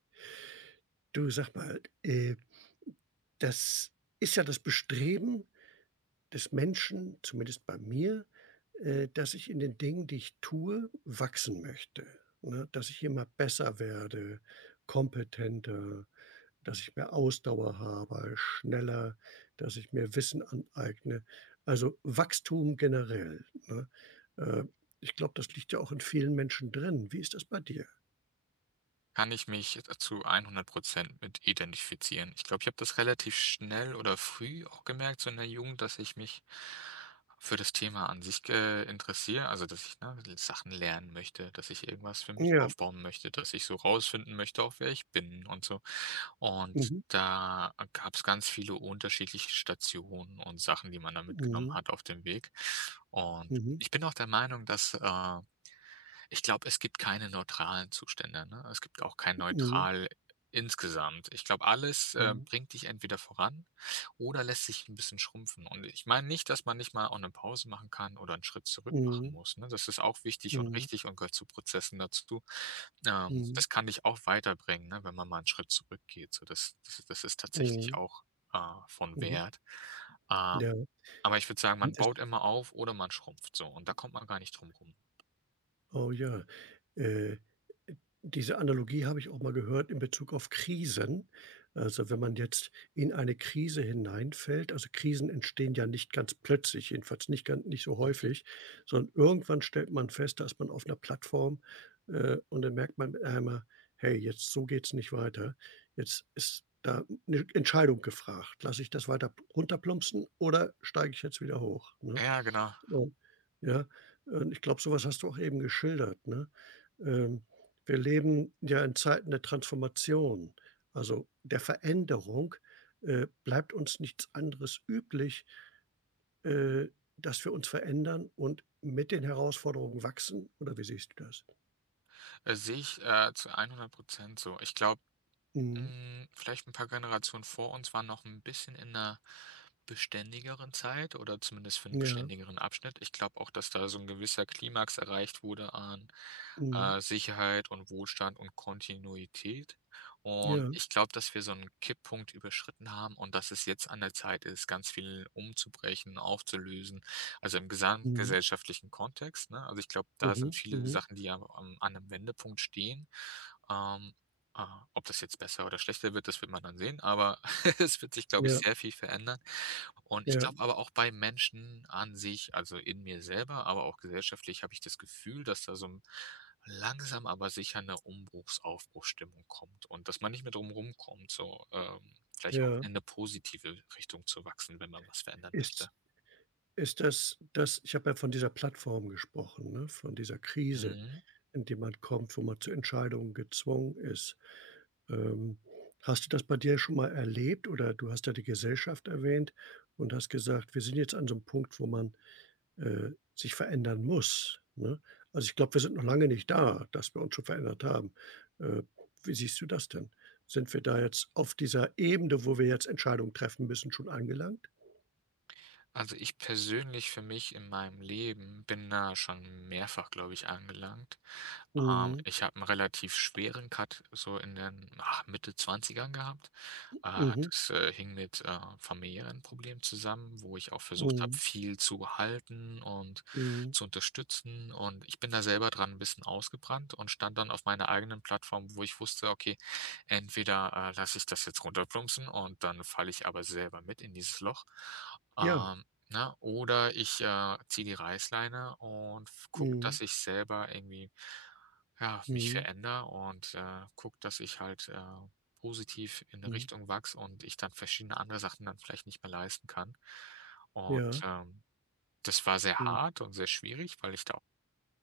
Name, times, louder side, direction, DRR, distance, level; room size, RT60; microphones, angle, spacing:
voice 1, 0.2-0.7 1.1-2.7 3.4-3.9 4.2-5.4 6.3-12.2 12.4-24.7 25.0-27.9 42.4-42.7 46.7-47.0 51.3-51.8 53.5-53.8 59.5-59.9 62.2-62.4 68.9-69.4 70.5-70.9 73.3-73.6 77.5-78.0 79.2-79.4 80.5-81.2 81.8-81.9 85.9-87.4 88.2-103.6 104.0-112.2 112.9-113.1 113.6-117.4 117.9-120.5 120.9-121.2 121.5-125.7 126.4-126.9 127.2-128.6 128.8-131.4 135.5-135.9 141.9-142.3 146.6-146.9 150.4-150.8 158.0-158.3 160.2-161.0 168.4-168.6 170.3-170.5 182.5-182.9 185.5-185.9 186.8-191.2 191.5-194.8 195.1-202.4 202.8-205.0 205.3-208.9 209.2-214.9 221.7-222.2 226.9-227.5 231.0-231.4 233.3-233.7 245.4-245.6 249.5-249.9 252.3-252.6 256.5-256.7 260.9-261.2 262.8-263.0, right 3 dB, 55° right, 0.8 m, -34 dB
voice 2, 29.2-53.5 53.8-60.1 60.5-75.8 76.1-78.1 78.5-80.6 81.2-84.9 98.2-98.3 112.2-112.8 132.1-135.0 135.8-149.6 149.9-164.1 164.5-182.0 182.4-185.5 185.8-185.9 190.7-191.2 215.6-245.8 246.1-251.7 252.0-255.3 255.6-261.5 262.2-264.4, right 6 dB, 85° right, 1.7 m, -37 dB
open air
head